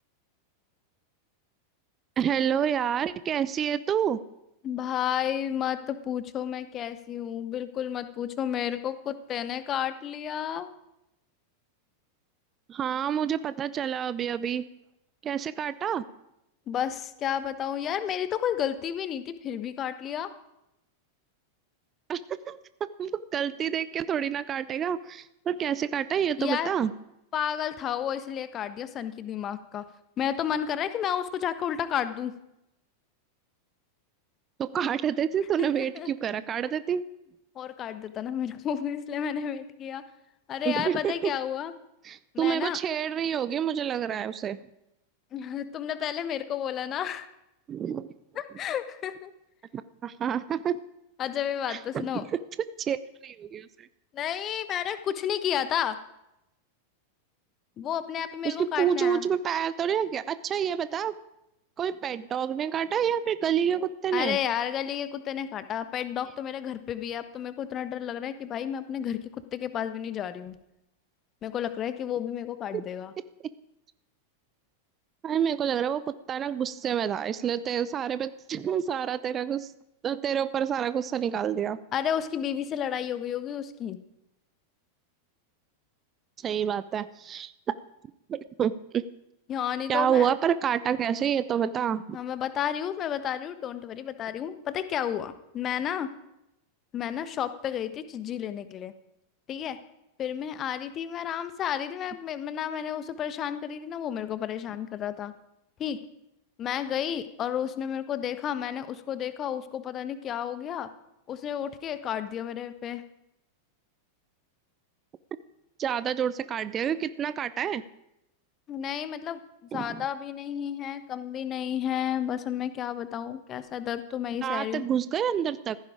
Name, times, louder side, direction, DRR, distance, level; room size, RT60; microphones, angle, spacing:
voice 1, 2.2-4.2 12.7-14.6 15.2-16.0 22.1-22.2 22.5-22.6 23.0-26.9 34.6-37.0 40.6-41.3 42.0-44.6 47.7-48.1 50.0-50.8 51.7-52.2 52.8-53.0 53.2-53.9 58.4-61.1 61.8-64.4 75.2-79.7 80.0-81.8 86.4-87.5 88.3-89.0 89.9-92.2 115.8-117.8 119.7-120.0 124.4-125.8, right 8 dB, 25° right, 16 dB, 0.6 m, -28 dB
voice 2, 4.6-10.7 16.7-20.3 26.4-26.7 27.3-29.8 30.2-32.3 35.6-36.1 37.5-40.0 40.5-41.7 42.3-42.8 45.3-47.3 48.3-49.3 51.2-52.2 54.1-56.0 57.8-59.3 64.1-69.2 69.5-70.6 71.4-73.1 81.9-84.0 89.5-90.3 92.1-96.1 96.9-98.9 99.5-99.8 100.2-105.3 105.8-106.0 106.6-110.9 111.3-113.0 118.7-119.4 119.7-124.8, left 9 dB, 30° left, 12 dB, 1.1 m, -31 dB
15.0 x 15.0 x 5.0 m, 0.86 s
figure-of-eight pair, 90°, 0 cm